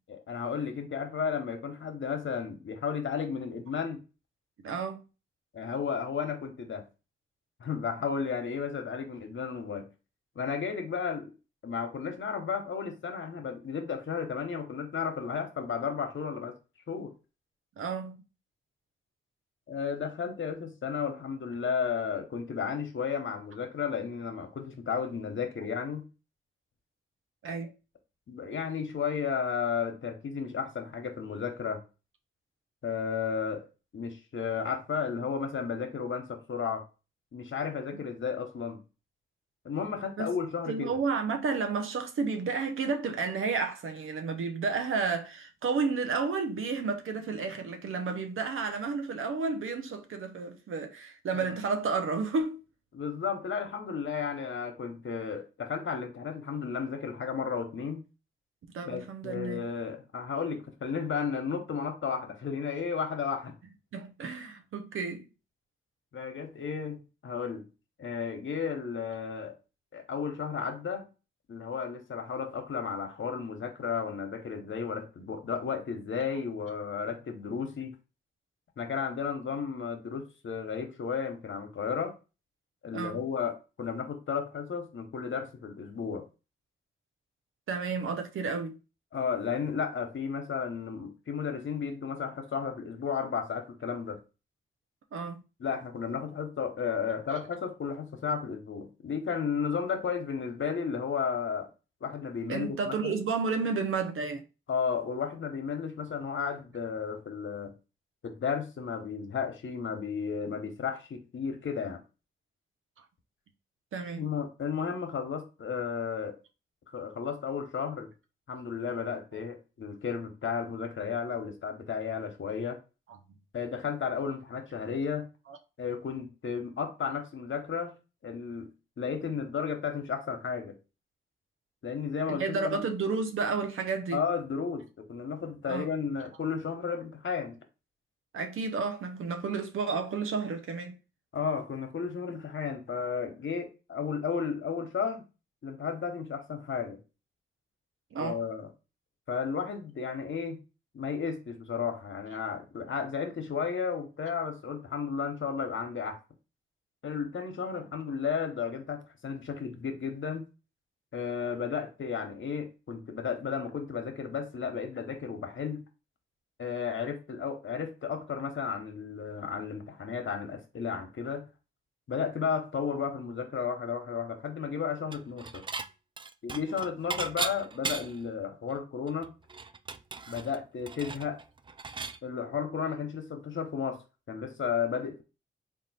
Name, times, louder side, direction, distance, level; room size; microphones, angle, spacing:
voice 1, 0.1-4.0 5.5-6.9 7.6-9.9 10.4-11.3 11.6-16.6 16.9-17.1 19.7-26.1 27.5-27.6 28.3-31.8 32.8-33.7 33.9-36.8 37.3-38.8 39.6-40.9 51.3-51.5 52.9-58.0 58.8-63.6 66.1-67.7 68.0-69.6 69.9-71.1 71.5-78.0 78.8-82.1 82.8-86.3 89.1-94.2 95.6-101.7 102.0-103.2 104.7-107.7 108.2-112.0 114.2-116.4 116.9-118.1 118.5-122.8 123.5-125.3 125.8-128.0 128.2-130.8 131.8-132.8 134.1-137.6 141.3-145.2 145.6-147.0 148.2-148.7 149.3-150.6 150.9-156.2 157.0-160.5 161.1-165.8 166.6-171.5 172.1-175.6 176.4-179.3 180.3-181.4 182.2-184.0 184.3-185.2, left 6 dB, 70° left, 0.9 m, -33 dB
voice 2, 4.6-5.0 17.8-18.2 27.4-27.7 37.9-38.0 40.2-40.3 40.7-52.6 58.7-59.7 63.9-65.3 82.9-83.2 87.7-88.8 95.1-95.4 102.5-104.4 113.9-114.3 125.5-125.6 132.3-134.2 135.6-135.9 138.3-141.0 148.1-148.4 157.7-157.9, right 4 dB, 90° right, 0.7 m, -31 dB
Dishes pots and pans / Chink clink, 175.1-175.9 176.2-178.3 178.7-178.8 179.1-182.2, right 4 dB, 25° right, 0.4 m, -37 dB
3.6 x 2.5 x 4.1 m
cardioid pair, 50°, 21 cm